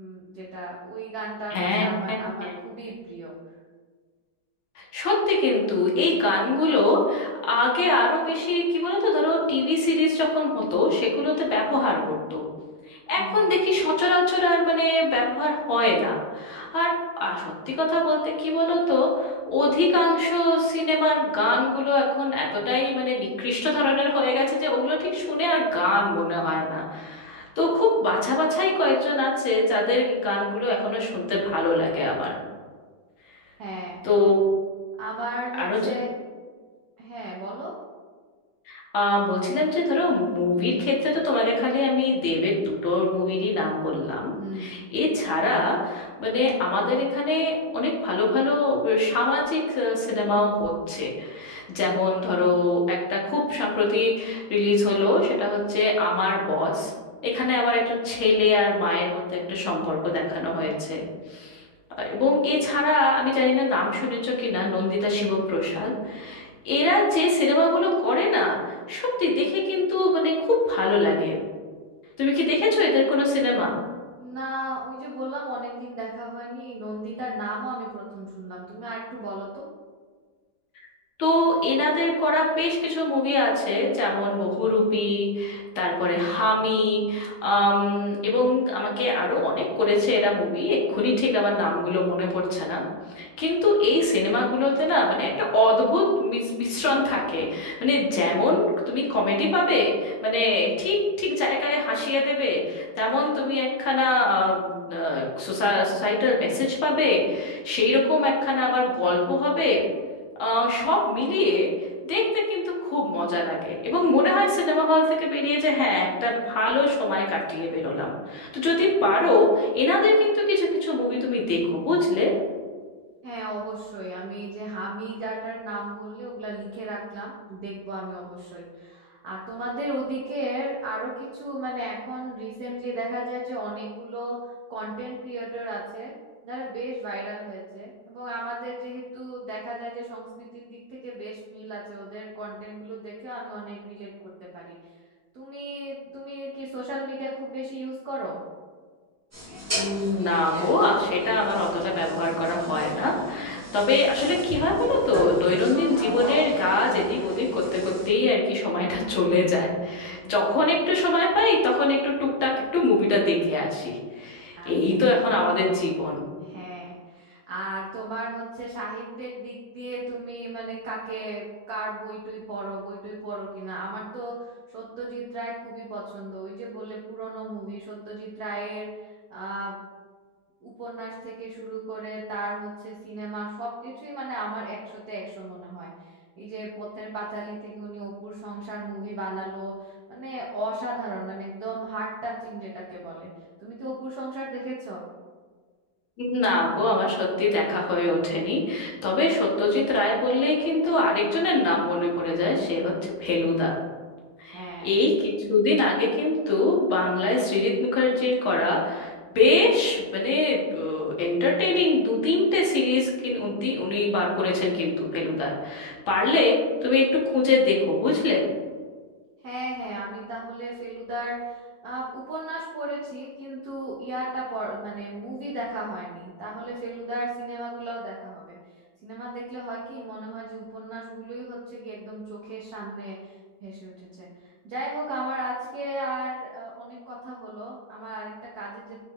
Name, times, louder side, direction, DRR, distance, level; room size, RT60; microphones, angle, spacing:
voice 1, 0.0-3.3 13.2-13.5 33.6-34.0 35.0-36.1 37.0-37.8 44.4-44.8 74.2-79.7 123.2-134.4 134.7-136.1 136.4-144.1 144.4-144.9 145.3-148.4 164.6-165.0 166.4-179.8 180.6-193.3 193.6-195.0 204.4-204.9 219.4-228.6 229.0-239.0, right 1 dB, 90° right, -4 dB, 0.8 m, -35 dB
voice 2, 1.5-1.8 2.3-2.6 4.8-12.4 12.9-16.9 17.2-32.4 34.0-34.4 35.6-36.0 38.7-56.9 57.2-61.6 62.0-71.4 72.2-73.8 81.2-92.8 93.1-109.8 110.4-122.3 149.8-166.3 196.2-203.8 204.4-217.1 217.3-218.5, left 2 dB, 90° left, -2 dB, 1.6 m, -23 dB
sound 1, 149.3-158.1, equal, 20° right, 0.4 m, -34 dB
4.1 x 2.2 x 3.3 m, 1.5 s
omnidirectional pair, 2.2 m